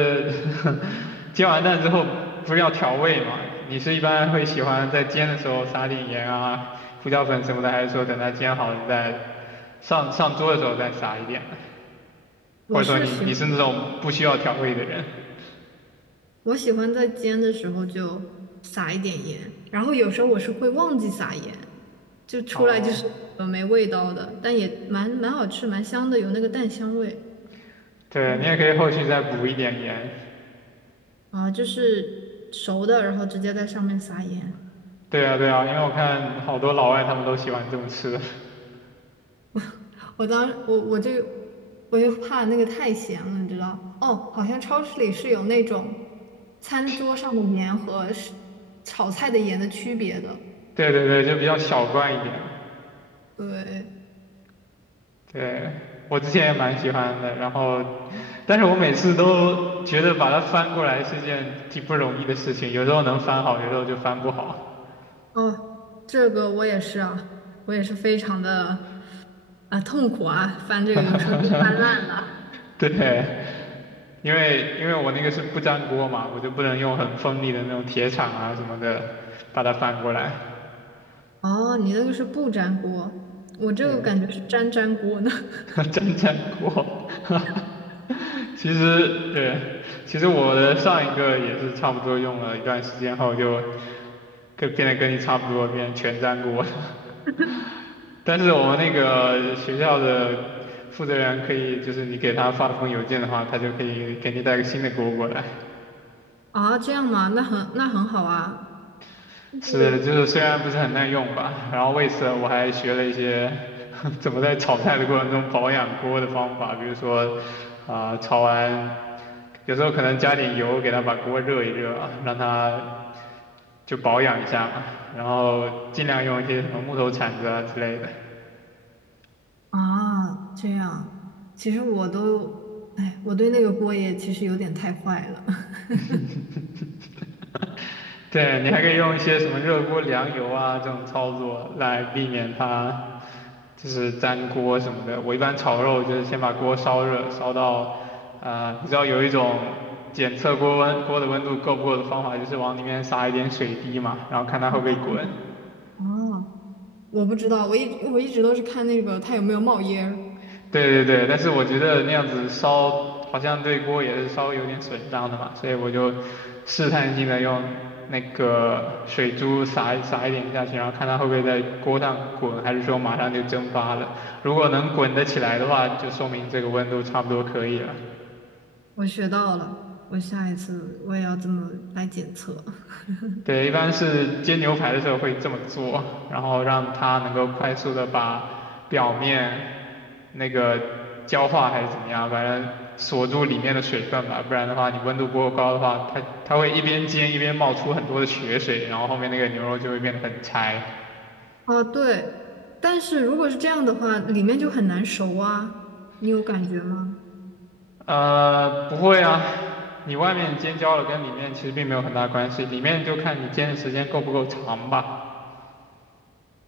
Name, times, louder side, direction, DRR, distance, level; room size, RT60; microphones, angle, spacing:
voice 1, 0.0-2.2 2.4-9.2 9.5-11.7 12.7-15.1 15.4-15.5 22.5-23.0 28.1-30.1 35.1-38.4 46.9-47.0 50.8-52.5 55.3-55.8 56.1-59.6 59.8-64.6 70.9-72.0 72.5-73.8 74.2-80.4 83.8-84.1 85.8-87.5 88.1-94.1 94.6-96.9 97.4-97.7 98.3-100.4 100.6-105.6 109.0-118.9 119.2-119.3 119.7-122.9 123.2-123.3 123.9-128.1 135.9-136.3 136.8-136.9 137.2-137.3 137.8-143.5 143.8-149.7 150.1-155.3 160.5-163.0 163.3-167.7 168.1-178.0 183.5-189.6 190.3-190.8 191.3-192.7 193.0-200.8 208.1-209.8 210.1-215.1, left 1 dB, 15° left, 5 dB, 1.4 m, -23 dB
voice 2, 12.7-13.3 16.4-18.2 18.7-21.6 22.3-23.1 23.4-27.2 28.3-28.5 31.3-32.1 32.5-34.6 39.5-41.3 41.9-46.0 46.6-48.3 48.9-50.4 53.4-53.9 65.3-65.6 66.1-67.3 67.7-68.8 69.1-69.2 69.7-72.4 81.4-83.2 83.6-85.8 97.3-97.5 106.5-108.6 109.5-110.0 129.7-131.1 131.6-132.5 133.0-136.2 138.7-138.8 154.7-155.4 156.0-156.5 157.1-160.2 179.0-179.8 180.1-183.4 201.7-202.3 202.8-205.7 206.2-207.2, right 3 dB, 60° right, 12 dB, 0.8 m, -23 dB
27.5 x 14.5 x 9.6 m, 2.4 s
head